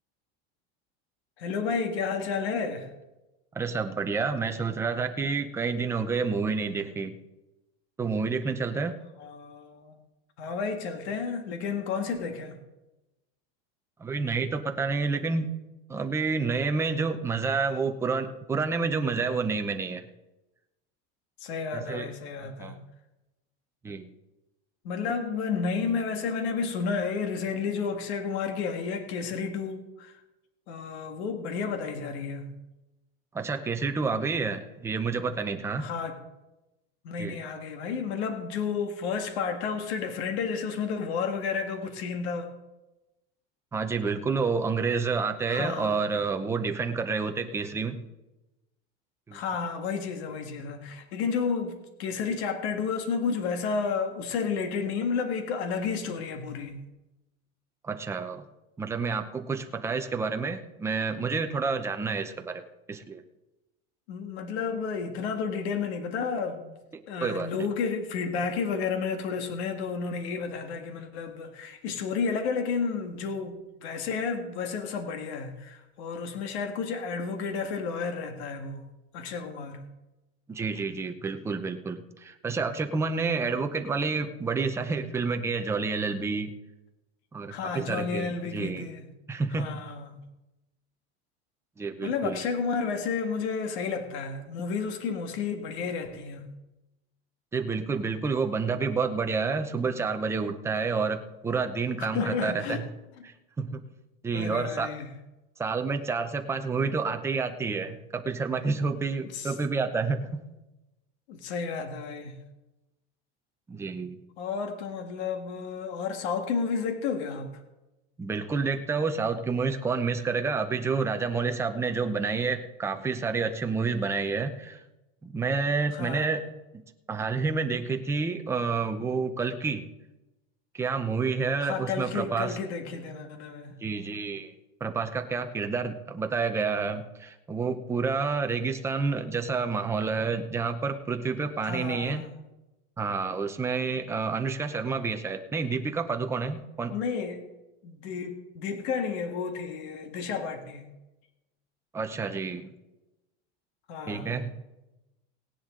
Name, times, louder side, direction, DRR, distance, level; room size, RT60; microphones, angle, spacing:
voice 1, 1.4-2.9 9.2-9.9 10.4-12.6 21.4-22.8 24.8-30.1 30.7-32.6 35.8-36.2 37.0-42.5 45.5-46.1 49.3-56.9 64.1-66.8 67.1-78.9 79.1-79.9 87.5-89.1 89.5-90.2 92.0-96.5 102.0-102.8 104.3-105.1 109.3-109.5 111.3-112.4 114.4-117.5 125.9-126.4 131.6-133.7 141.6-142.3 146.9-147.4 147.8-150.9 153.9-154.4, left 5 dB, 75° left, 5 dB, 1.8 m, -31 dB
voice 2, 3.5-7.2 8.0-9.0 14.0-15.6 15.9-20.0 21.7-22.1 22.4-22.8 23.8-24.1 33.3-35.9 37.2-37.4 43.7-48.0 49.3-49.4 57.8-58.4 58.8-63.2 67.2-67.5 80.5-86.5 87.3-88.9 89.3-89.8 91.8-92.4 97.5-102.8 103.2-103.8 104.2-104.9 105.6-110.4 113.7-114.2 118.2-124.8 125.2-126.4 127.1-129.8 130.7-132.6 133.8-134.5 134.8-142.3 143.0-147.0 151.9-152.7 154.1-154.5, right 4 dB, 10° right, 6 dB, 0.6 m, -29 dB
17.5 x 10.5 x 3.8 m, 1.0 s
supercardioid pair, 165°, 33 cm